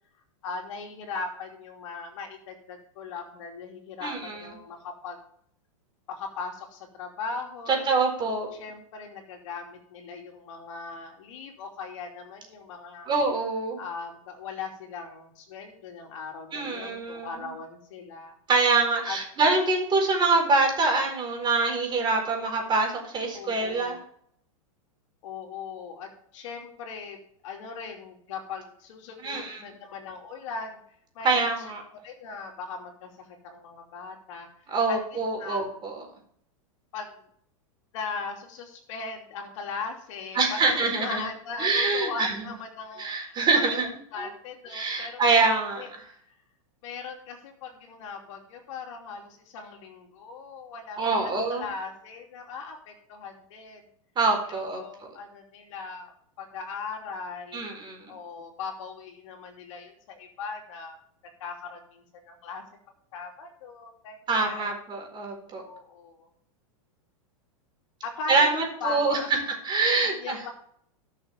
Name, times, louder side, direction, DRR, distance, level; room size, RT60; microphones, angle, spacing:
voice 1, 0.4-5.2 6.1-7.9 8.5-13.1 13.8-18.3 19.1-19.2 23.3-24.0 25.2-30.8 31.1-31.6 32.0-35.6 36.9-37.2 37.9-43.8 44.1-45.4 45.8-45.9 46.3-46.4 46.8-53.8 54.5-56.1 56.4-57.6 58.1-61.0 61.4-62.6 63.1-64.7 65.5-66.3 68.0-69.5 70.0-70.5, left 4 dB, 65° left, 2 dB, 2.9 m, -39 dB
voice 2, 4.0-4.5 7.7-8.5 13.1-13.8 16.5-17.3 18.5-24.0 29.2-29.6 31.2-31.8 34.7-36.1 40.3-41.3 41.6-42.4 43.0-44.3 44.7-45.8 51.0-51.7 54.2-54.8 57.5-58.1 64.3-65.6 68.3-70.4, right 3 dB, 25° right, 1 dB, 4.5 m, -25 dB
18.0 x 6.6 x 3.6 m, 0.65 s
hypercardioid pair, 110°, 18 cm